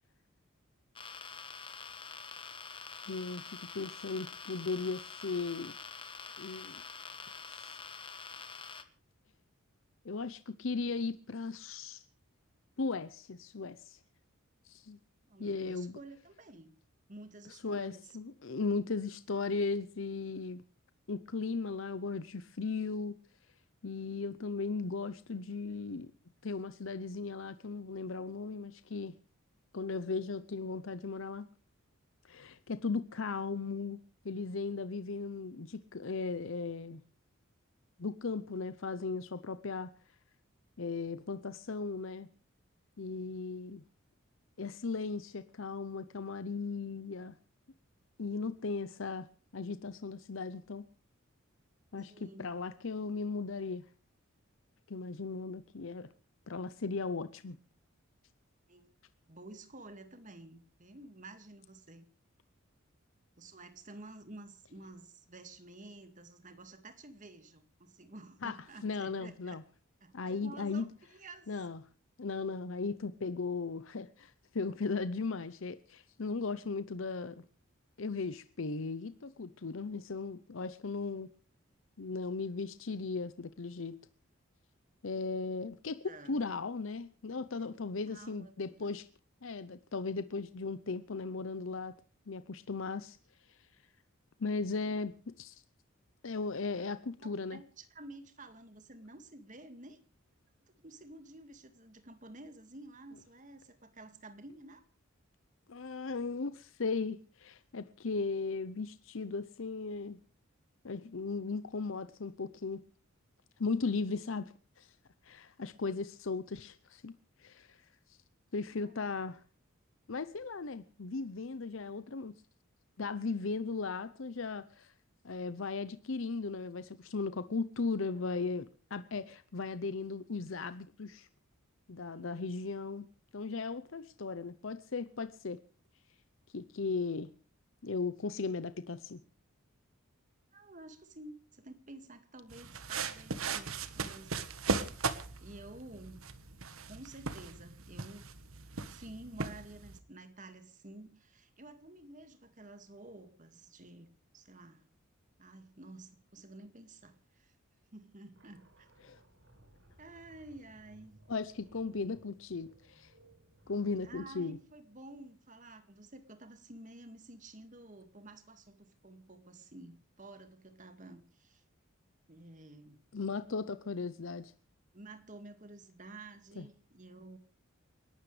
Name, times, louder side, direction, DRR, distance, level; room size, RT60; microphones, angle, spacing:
sound 1, 1.0-8.8, left 5 dB, 25° left, 1.4 m, -46 dB
voice 1, 3.1-5.7 6.4-6.8 7.5-7.7 10.0-12.0 12.8-14.0 14.6-15.0 15.4-16.0 17.6-20.6 21.1-23.2 23.8-26.1 26.4-29.1 29.7-31.5 32.3-34.0 34.2-37.0 38.0-39.9 40.8-42.3 43.0-43.8 44.6-47.4 48.2-49.3 49.5-50.8 51.9-53.8 54.9-56.1 56.5-57.6 68.4-68.5 68.8-69.6 70.1-70.9 71.5-71.8 72.2-77.3 78.0-81.3 82.0-84.0 85.0-89.1 89.4-91.9 92.3-93.2 93.5-93.6 94.4-95.6 96.2-97.6 105.7-110.2 110.8-112.8 113.6-114.9 115.2-117.1 117.4-117.8 118.1-118.2 118.5-119.4 120.1-122.3 123.0-124.9 125.2-128.7 128.9-131.3 131.9-133.1 133.3-135.6 136.5-137.3 137.8-139.2 159.0-159.2 161.3-163.1 163.7-164.6 173.1-174.5 176.6-176.7, left 4 dB, 65° left, 13 dB, 0.7 m, -37 dB
voice 2, 15.3-16.8 17.1-18.1 52.1-52.6 58.7-58.9 59.3-62.1 63.4-69.6 70.0-71.7 86.1-86.4 87.6-87.7 88.0-88.5 88.8-89.0 97.2-100.0 100.7-104.8 118.7-119.1 128.1-128.5 132.1-132.3 140.5-144.4 145.4-146.2 146.9-148.2 148.8-154.1 154.3-154.9 155.4-157.6 157.9-158.9 160.0-161.2 164.0-171.6 172.3-173.0 174.9-177.4, right 2 dB, 35° right, 9 dB, 2.0 m, -51 dB
sound 2, 142.5-150.0, right 4 dB, 75° right, 1.4 m, -38 dB
sound 3, 158.3-165.7, right 1 dB, 60° right, 5.6 m, -63 dB
29.0 x 12.0 x 3.3 m, 0.40 s
head